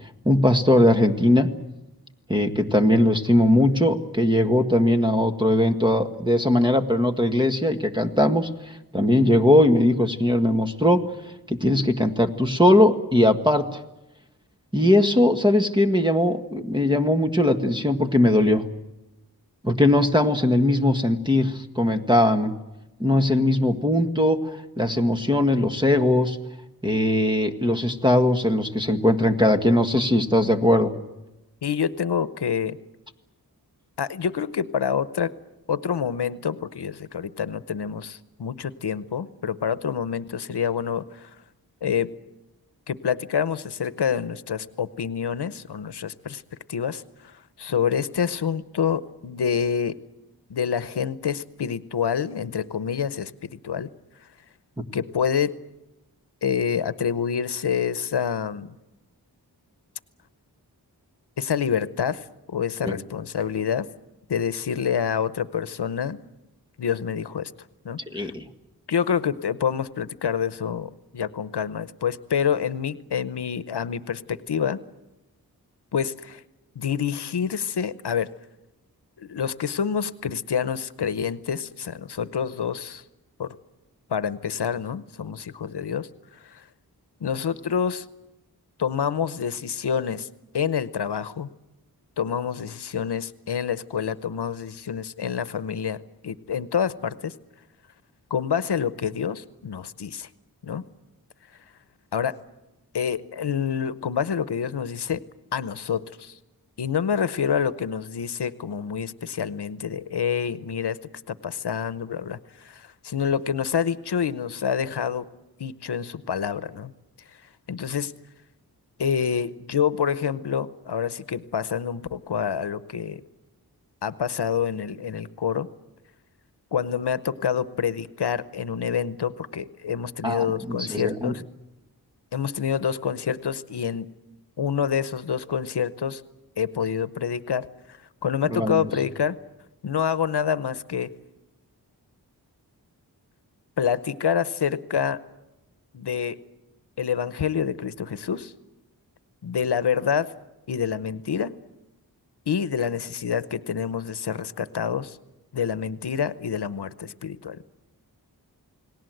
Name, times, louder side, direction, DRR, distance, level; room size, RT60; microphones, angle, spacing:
voice 1, 0.2-1.5 2.3-8.5 8.9-11.0 11.5-13.8 14.7-18.6 19.6-22.5 23.0-26.4 26.8-30.9 54.8-54.9 62.8-63.0 68.1-68.4 130.2-131.3 138.5-138.9, left 1 dB, 10° right, 7 dB, 1.8 m, -20 dB
voice 2, 31.6-32.8 34.0-35.3 35.7-41.3 41.8-42.1 42.9-46.4 46.7-50.0 50.5-53.9 54.9-55.5 56.4-58.8 61.4-63.9 64.3-66.2 66.8-67.5 67.8-68.3 68.9-74.8 75.9-76.4 76.8-78.3 79.2-83.0 83.4-83.5 84.1-86.1 86.4-86.6 87.2-88.1 88.8-90.3 90.5-91.5 92.2-97.3 98.3-100.3 100.6-100.8 102.1-102.4 102.9-105.2 105.5-106.3 106.8-111.0 111.3-115.3 115.6-116.9 117.7-118.1 119.0-123.2 124.0-125.7 126.7-131.4 132.3-134.1 134.6-136.2 136.6-139.4 139.8-141.1 143.8-145.2 145.9-146.4 147.0-148.5 149.4-150.3 150.7-151.5 152.5-155.2 155.5-157.6, left 7 dB, 85° left, 15 dB, 0.9 m, -27 dB
29.0 x 19.5 x 7.9 m, 0.98 s
wide cardioid pair, 70°, 39 cm